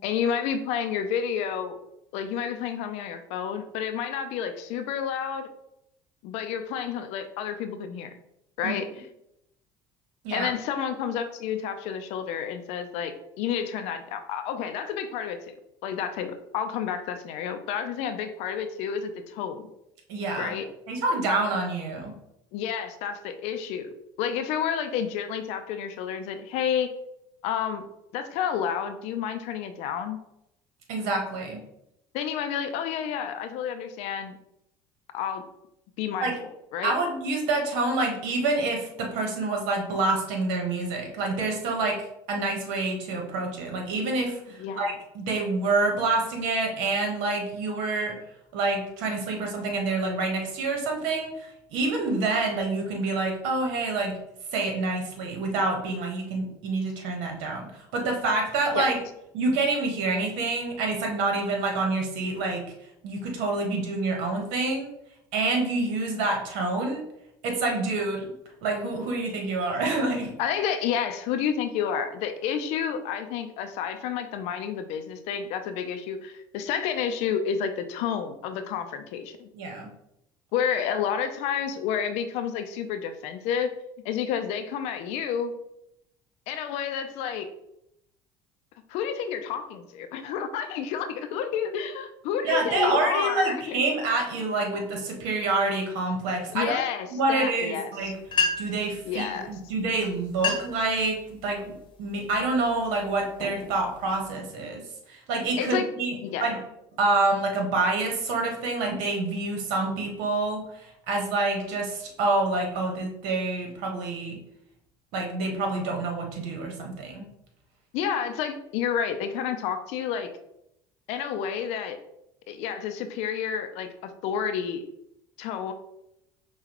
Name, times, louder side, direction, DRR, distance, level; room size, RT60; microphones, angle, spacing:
voice 1, 0.0-1.8 2.1-5.5 6.2-8.1 8.6-9.1 10.3-15.4 15.8-19.7 20.4-20.7 22.5-23.9 24.2-26.9 27.4-27.9 28.1-30.2 32.1-34.4 35.1-35.4 36.0-36.3 36.7-36.9 44.6-44.9 58.8-58.9 70.4-79.5 80.5-83.7 84.0-85.5 86.5-87.5 88.9-93.8 96.5-98.1 99.1-99.5 105.6-105.9 106.2-106.5 117.9-120.3 121.1-122.0 122.5-124.8 125.4-125.7, left 8 dB, 65° left, 8 dB, 0.5 m, -30 dB
voice 2, 20.1-20.6 20.9-22.1 30.9-31.6 36.2-36.3 36.8-42.0 42.3-48.1 48.5-54.1 54.5-58.9 59.3-62.6 63.0-64.9 65.3-67.0 67.4-68.3 68.6-70.3 79.5-79.9 92.4-96.8 97.1-98.1 98.6-101.7 102.0-104.8 105.1-106.6 107.0-114.4 115.1-117.3, right 3 dB, 70° right, 2 dB, 1.1 m, -27 dB
sound 1, 98.0-98.1 98.3-98.9 99.8-99.9 100.3-100.9 101.4-101.7 102.3-102.6 103.1-104.4, left 5 dB, 45° left, 0.9 m, -29 dB
5.8 x 2.3 x 2.9 m, 0.81 s
hypercardioid pair, 75°, 12 cm